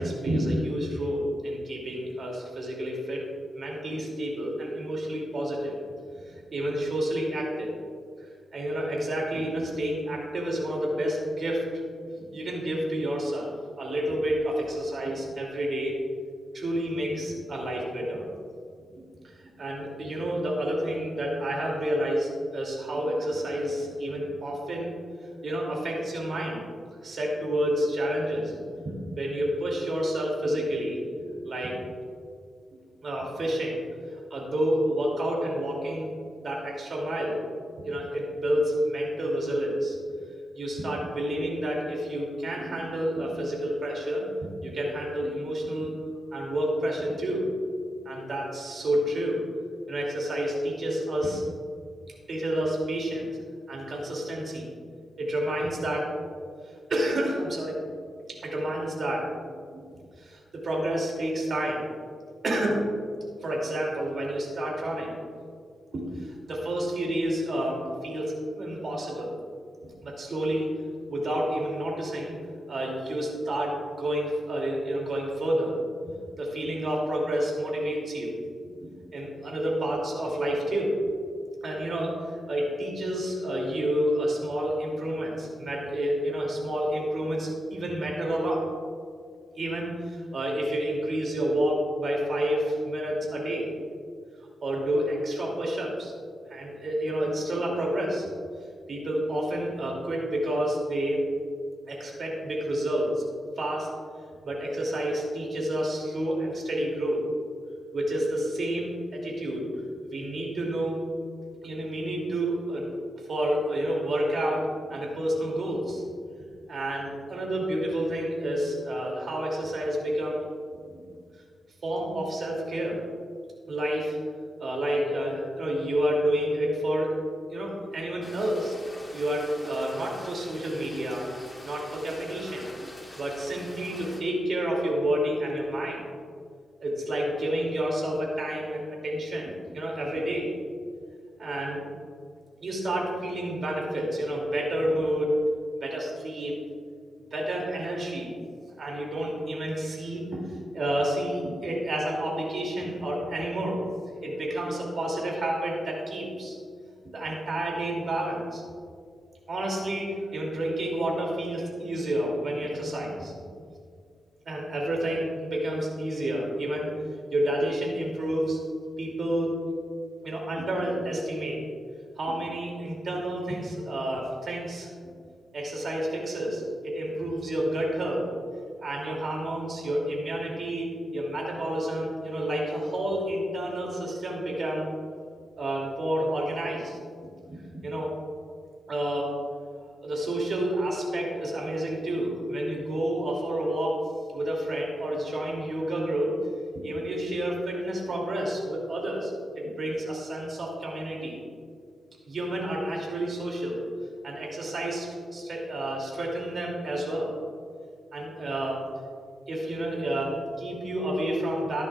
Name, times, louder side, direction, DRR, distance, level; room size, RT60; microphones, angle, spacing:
voice 1, 0.0-3.2 3.5-5.8 6.2-7.7 8.2-8.3 8.5-11.8 12.2-16.0 16.5-18.2 19.2-24.9 25.4-26.6 27.0-28.6 28.8-31.0 31.4-31.8 33.0-33.8 34.3-36.1 36.4-37.4 37.8-40.0 40.6-46.0 46.3-47.5 48.0-49.4 49.9-51.4 52.3-53.3 53.7-54.7 55.2-56.1 56.9-57.8 58.3-59.2 59.7-59.8 60.2-61.8 62.4-62.8 63.4-65.1 65.9-69.3 70.0-70.7 71.1-72.4 72.7-75.8 76.4-78.3 79.1-81.0 81.6-82.1 82.5-88.6 89.5-93.7 94.6-96.1 96.5-98.3 98.9-101.2 101.8-103.2 103.6-103.9 104.4-107.2 107.9-109.7 110.0-111.0 111.6-112.9 113.3-116.0 116.7-120.5 121.8-123.0 123.7-124.2 124.6-127.1 127.5-128.8 129.1-131.3 131.6-132.7 133.1-136.0 136.8-140.5 141.4-141.8 142.6-145.4 145.8-146.6 147.3-148.3 148.8-150.4 150.7-153.8 154.2-156.6 157.1-158.6 159.5-163.3 164.4-166.9 167.3-168.6 169.0-169.6 170.2-171.6 172.2-174.9 175.5-178.2 178.8-184.9 185.6-187.0 187.5-188.2 188.9-189.3 190.0-194.0 194.3-196.3 196.8-201.3 202.3-203.8 204.2-207.3 208.1-208.8 209.5-211.8, right 1 dB, 60° right, -2 dB, 2.6 m, -29 dB
sound 1, 128.2-134.2, left 1 dB, 15° left, 2.0 m, -45 dB
13.5 x 10.5 x 2.4 m, 2.1 s
cardioid pair, 85°, 0 cm